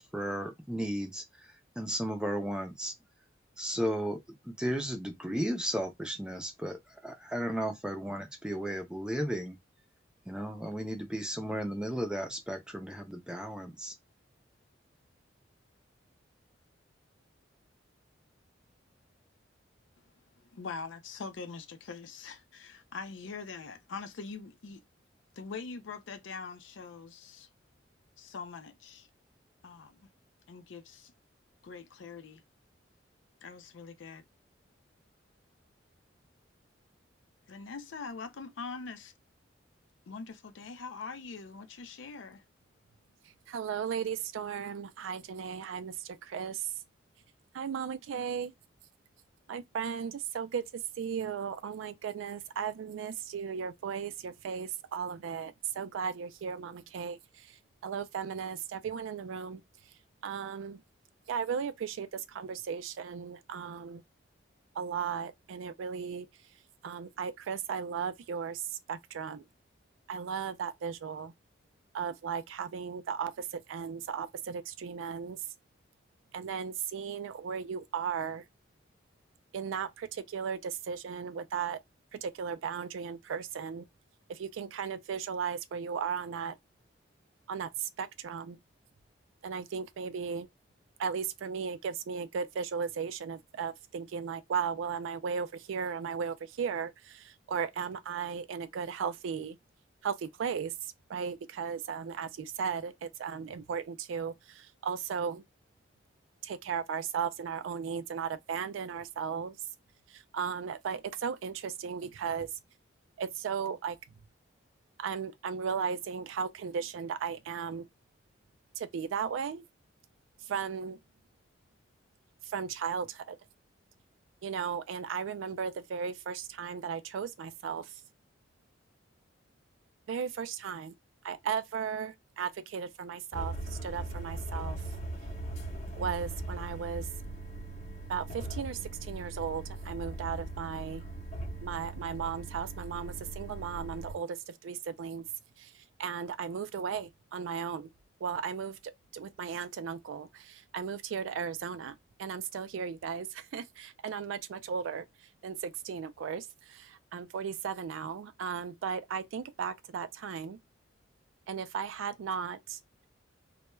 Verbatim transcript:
for our needs and some of our wants. So there's a degree of selfishness, but I don't know if I'd want it to be a way of living. You know, we need to be somewhere in the middle of that spectrum to have the balance. Wow, that's so good, Mister Chris. I hear that. Honestly, you, you the way you broke that down shows so much um, and gives great clarity. That was really good. Vanessa, welcome on this wonderful day. How are you? What's your share? Hello, Lady Storm. Hi, Janae. Hi, Mister Chris. Hi, Mama Kay. My friend, so good to see you. Oh my goodness, I've missed you, your voice, your face, all of it. So glad you're here, Mama Kay. Hello, feminist, everyone in the room. Um, yeah, I really appreciate this conversation um, a lot. And it really, um, I, Chris, I love your spectrum. I love that visual of like having the opposite ends, the opposite extreme ends, and then seeing where you are in that particular decision with that particular boundary and person. If you can kind of visualize where you are on that on that spectrum, then I think maybe, at least for me, it gives me a good visualization of, of thinking like, wow, well, am I way over here or am I way over here? Or am I in a good, healthy, healthy place, right? Because um, as you said, it's um, important to also take care of ourselves and our own needs and not abandon ourselves. Um, but it's so interesting because it's so like, I'm, I'm realizing how conditioned I am to be that way from, from childhood, you know, and I remember the very first time that I chose myself, very first time I ever advocated for myself, stood up for myself, was when I was about fifteen or sixteen years old. I moved out of my, my, my mom's house. My mom was a single mom. I'm the oldest of three siblings. And I moved away on my own. Well, I moved with my aunt and uncle. I moved here to Arizona, and I'm still here, you guys. And I'm much, much older than sixteen, of course. I'm forty-seven now. Um, but I think back to that time, and if I had not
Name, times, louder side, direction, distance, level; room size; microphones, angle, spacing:
voice 1, 0.1-1.2 1.8-2.9 3.6-4.2 4.5-6.8 7.0-9.6 10.3-13.9, equal, 5° right, 0.4 m, -34 dB
voice 2, 20.4-24.8 25.4-27.5 28.2-29.1 29.6-30.1 30.5-31.1 31.6-32.4 33.4-34.2 37.5-39.1 40.1-42.4, left 4 dB, 80° left, 0.5 m, -43 dB
voice 3, 43.2-46.7 47.5-48.5 49.5-59.6 60.2-60.8 61.3-64.0 64.7-66.3 66.8-69.5 70.1-71.3 71.9-75.4 76.3-78.5 79.5-81.8 82.1-83.9 84.3-86.6 87.5-88.6 89.4-90.5 91.0-99.6 100.0-105.4 106.4-109.6 110.1-112.5 113.2-114.0 115.0-117.9 118.8-119.6 120.4-121.0 122.4-123.4 124.4-128.0 130.1-130.9 131.2-134.8 136.0-137.1 138.1-141.0 141.6-145.2 145.6-147.9 148.2-160.6 161.5-162.8, right 6 dB, 90° right, 0.3 m, -36 dB
sound 1, 133.3-144.1, right 2 dB, 35° left, 0.7 m, -40 dB
2.2 x 2.1 x 3.0 m
head